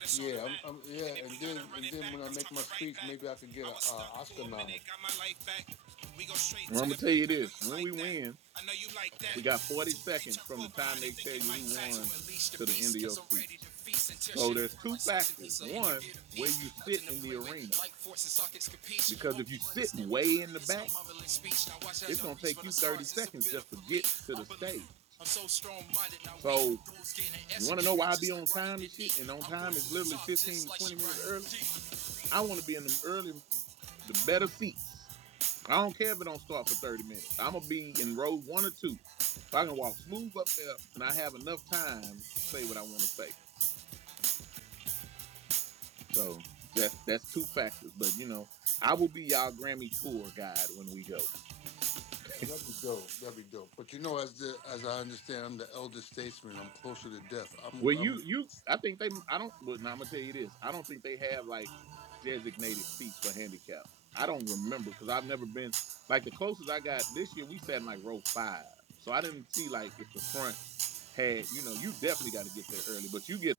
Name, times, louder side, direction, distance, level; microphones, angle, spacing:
voice 1, 0.1-4.8 52.4-58.2, left 10 dB, 70° left, 3.5 m, -42 dB
voice 2, 2.7-3.1 3.8-3.9 4.7-5.6 6.3-6.7 7.7-8.1 8.7-9.7 10.6-11.0 11.4-12.0 12.4-13.5 13.9-14.1 14.4-14.5 15.0-15.9 16.4-16.6 17.7-17.9 18.2-18.5 18.9-19.1 20.2-20.3 21.3-22.2 22.7-23.0 23.5-23.6 23.9-24.1 25.3-26.1 26.5-26.6 27.2-27.9 28.5-28.6 29.0-29.2 30.1-31.2 31.5-31.7 32.9-33.0 34.1-34.2 35.4-35.5 36.7-36.8 39.2-39.3 40.5-40.6 43.0-43.1 44.2-44.3 45.5-45.6 46.8-46.9 48.0-48.1 49.3-49.4 50.6-50.7 51.8-51.9 70.3-70.4, right 13 dB, 85° right, 2.9 m, -34 dB
voice 3, 6.7-8.3 9.4-12.1 12.6-13.4 14.3-16.0 16.3-17.7 19.2-20.9 22.1-24.0 24.3-24.9 26.4-26.8 27.6-31.5 32.3-33.3 34.1-35.1 35.6-39.0 39.5-42.2 42.5-43.3 46.1-46.4 46.7-48.4 48.8-51.3 52.2-52.4 57.8-61.7 62.2-63.9 64.1-65.7 66.1-68.7 69.0-69.9 70.3-70.6 71.2-73.5, right 7 dB, 40° right, 0.6 m, -36 dB
cardioid pair, 115°, 11 cm